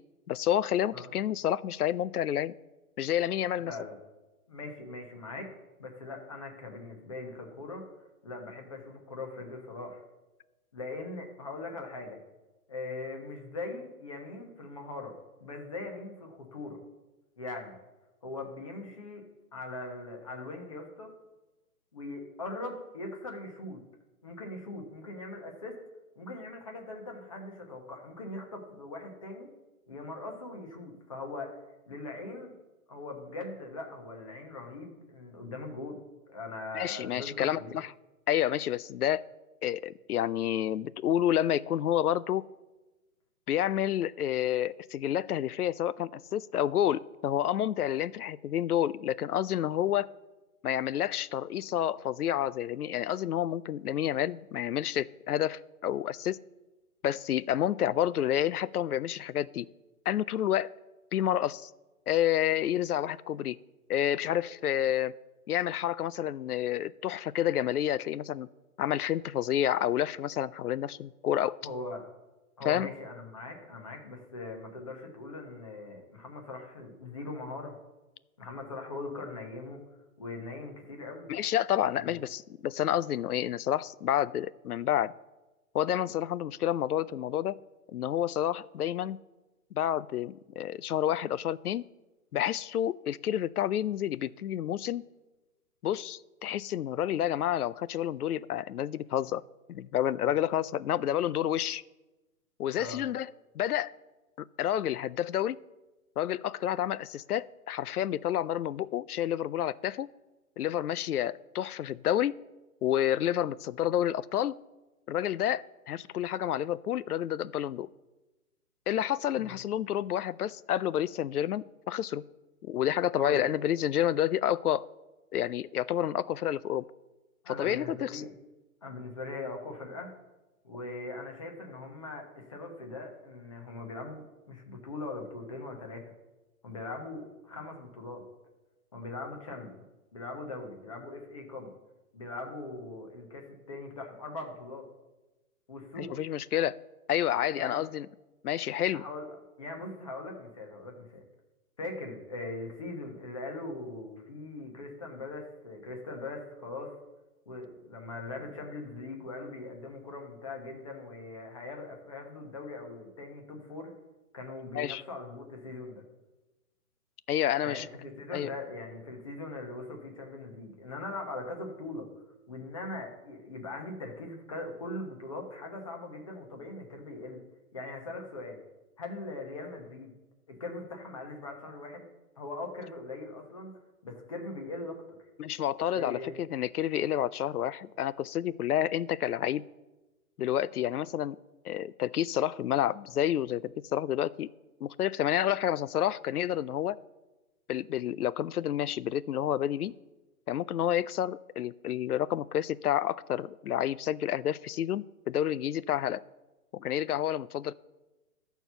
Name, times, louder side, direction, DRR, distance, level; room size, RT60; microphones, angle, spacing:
voice 1, 0.3-2.5 3.0-3.7 36.7-37.9 38.3-39.2 39.6-42.5 43.5-50.1 50.6-56.4 57.0-59.7 60.1-60.7 61.1-61.7 62.1-63.6 63.9-65.1 65.5-68.5 68.8-71.6 72.6-72.9 81.3-85.1 85.7-87.6 87.9-89.2 89.7-91.8 92.3-95.0 95.8-99.4 99.7-101.8 102.6-103.3 103.6-103.9 104.6-105.6 106.2-110.1 110.6-112.3 112.8-114.6 115.1-117.9 118.9-122.2 122.6-124.9 125.3-126.9 127.5-128.3 146.0-146.8 147.1-148.1 148.4-149.0 164.7-165.0 167.3-167.9 168.3-168.5 185.4-189.6 190.4-191.4 191.6-194.5 194.8-197.0 197.7-199.9 200.5-206.2 206.7-207.7, left 11 dB, 75° left, 19 dB, 0.5 m, -29 dB
voice 2, 3.6-4.0 4.5-5.5 5.8-7.9 8.2-10.0 10.7-12.2 12.7-16.8 17.4-17.8 18.2-19.2 19.5-21.1 21.9-23.8 24.2-25.8 26.2-29.5 29.9-31.6 31.9-32.5 32.9-36.0 36.3-37.8 71.6-72.1 72.6-77.8 78.4-79.8 80.2-81.3 82.0-82.2 100.1-100.4 102.7-103.0 119.3-119.6 123.1-123.5 127.4-128.3 128.8-130.1 130.6-136.1 136.6-138.2 138.9-139.8 140.1-141.7 142.1-144.8 145.7-146.2 147.5-147.8 148.9-149.3 149.6-151.2 151.8-156.9 157.5-163.9 164.3-166.0 167.6-172.1 172.5-177.4 177.7-178.6 179.0-180.1 180.5-182.0 182.4-183.7 184.0-185.0 185.9-186.4, left 2 dB, 20° left, 2 dB, 1.0 m, -41 dB
13.5 x 4.6 x 6.8 m, 1.1 s
hypercardioid pair, 175°, 45 cm